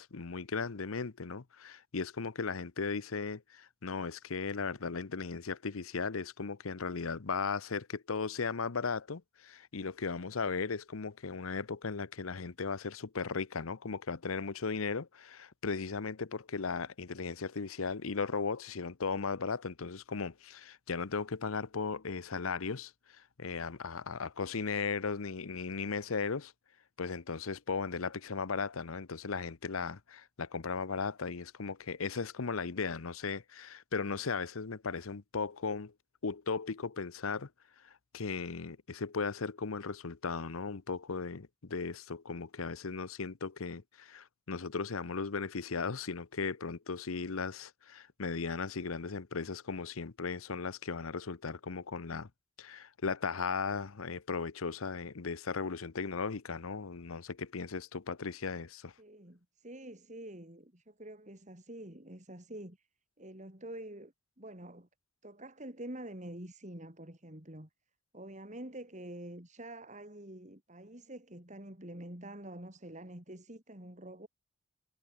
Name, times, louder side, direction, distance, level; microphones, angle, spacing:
voice 1, 0.0-26.5 27.0-35.9 36.2-37.5 37.8-52.3 52.6-58.9, left 4 dB, 90° left, 0.9 m, -37 dB
voice 2, 59.0-62.9 63.2-64.9 65.2-67.7 68.1-74.3, right 1 dB, 35° right, 4.3 m, -47 dB
head